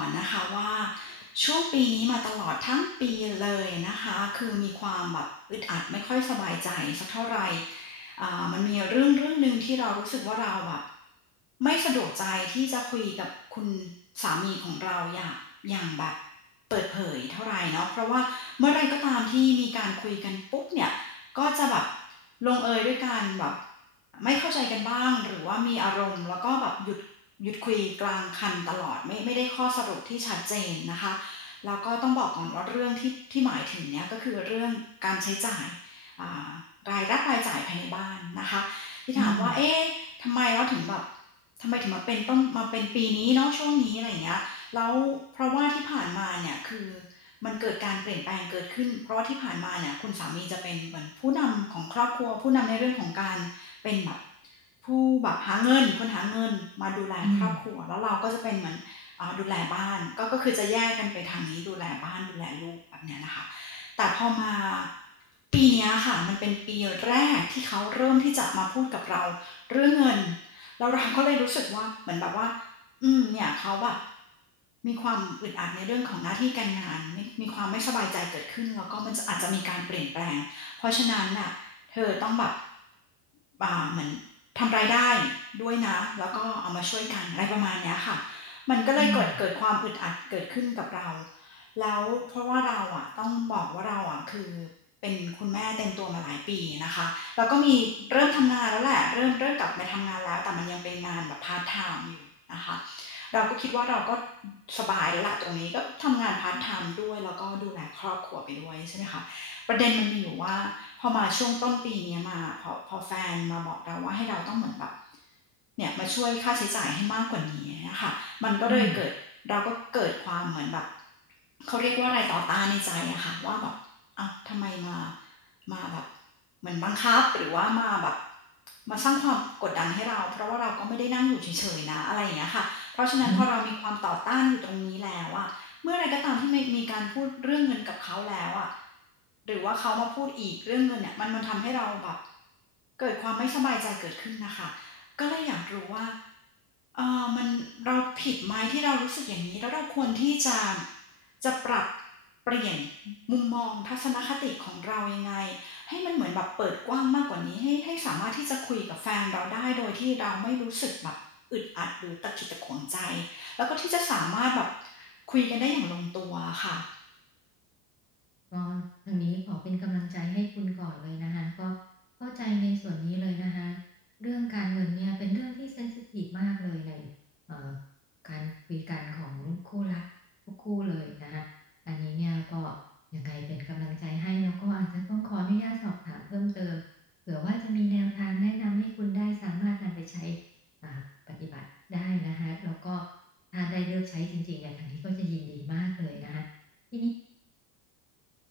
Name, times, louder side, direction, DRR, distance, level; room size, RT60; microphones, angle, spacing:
voice 1, 0.0-5.2 5.5-10.8 11.6-15.4 15.6-16.1 16.7-21.8 22.4-23.5 24.1-26.9 27.4-41.0 41.6-54.1 54.8-64.9 65.5-72.7 73.0-74.0 74.8-82.5 83.6-84.2 84.5-94.7 95.0-114.9 115.8-119.1 119.4-120.8 121.6-123.7 124.2-125.3 125.7-126.0 126.6-128.1 128.9-138.7 139.5-142.1 143.0-146.1 146.9-150.8 151.4-151.8 152.5-161.1 161.5-164.7 164.9-166.8, left 6 dB, 50° left, -1 dB, 0.6 m, -28 dB
voice 2, 39.1-39.6 57.2-57.6 89.0-89.3 118.7-119.0 133.2-133.4 168.5-171.7 172.2-173.8 174.2-177.1 177.5-177.8 178.2-180.0 180.6-181.4 181.9-182.7 183.1-186.8 187.3-190.4 190.8-191.0 191.4-191.6 191.9-193.0 193.5-196.4 196.9-197.1, right 1 dB, 20° left, -1 dB, 1.0 m, -31 dB
3.0 x 2.9 x 3.1 m, 0.70 s
hypercardioid pair, 85°, 49 cm